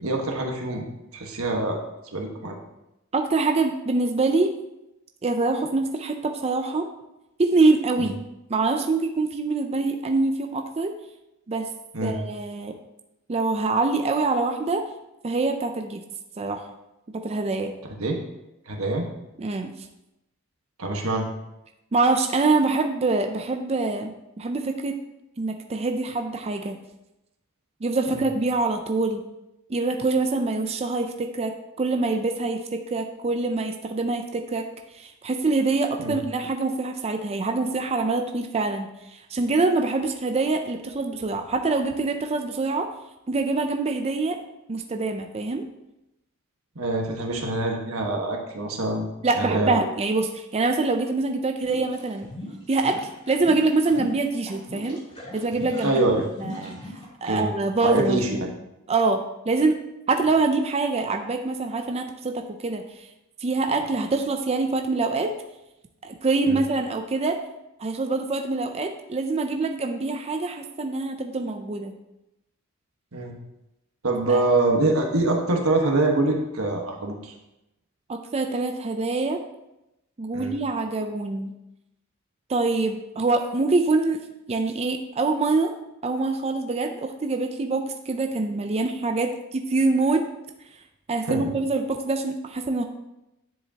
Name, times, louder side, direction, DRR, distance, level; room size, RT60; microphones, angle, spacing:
voice 1, 0.0-0.9 1.1-1.8 2.1-2.6 8.0-8.1 11.9-12.1 18.0-18.2 18.7-19.1 20.8-21.3 28.1-28.2 36.0-36.2 46.7-49.1 49.4-49.9 55.8-56.2 57.2-57.5 57.8-58.3 66.5-66.6 73.1-73.3 74.0-77.3 80.3-80.5 91.3-91.5, right 2 dB, 90° right, 1 dB, 1.5 m, -24 dB
voice 2, 3.1-4.5 5.2-6.9 7.4-8.2 8.5-10.9 11.5-11.7 12.0-12.8 13.3-14.8 15.2-16.0 16.4-16.7 17.1-17.7 19.4-19.9 21.9-25.0 25.4-26.8 27.8-29.2 29.7-34.7 34.9-42.9 43.3-44.4 44.7-45.7 49.2-52.3 52.7-55.0 55.3-55.9 56.4-56.8 57.2-58.4 58.9-59.8 60.1-63.1 63.4-65.3 66.0-67.4 67.8-71.9 74.3-74.4 78.1-79.4 80.2-81.5 82.5-84.2 84.5-85.7 86.0-90.3 91.1-92.8, right 3 dB, 30° right, 5 dB, 0.5 m, -25 dB
sound 1, 51.6-57.1, left 1 dB, 30° left, 3.1 m, -39 dB
10.0 x 7.3 x 2.9 m, 0.90 s
head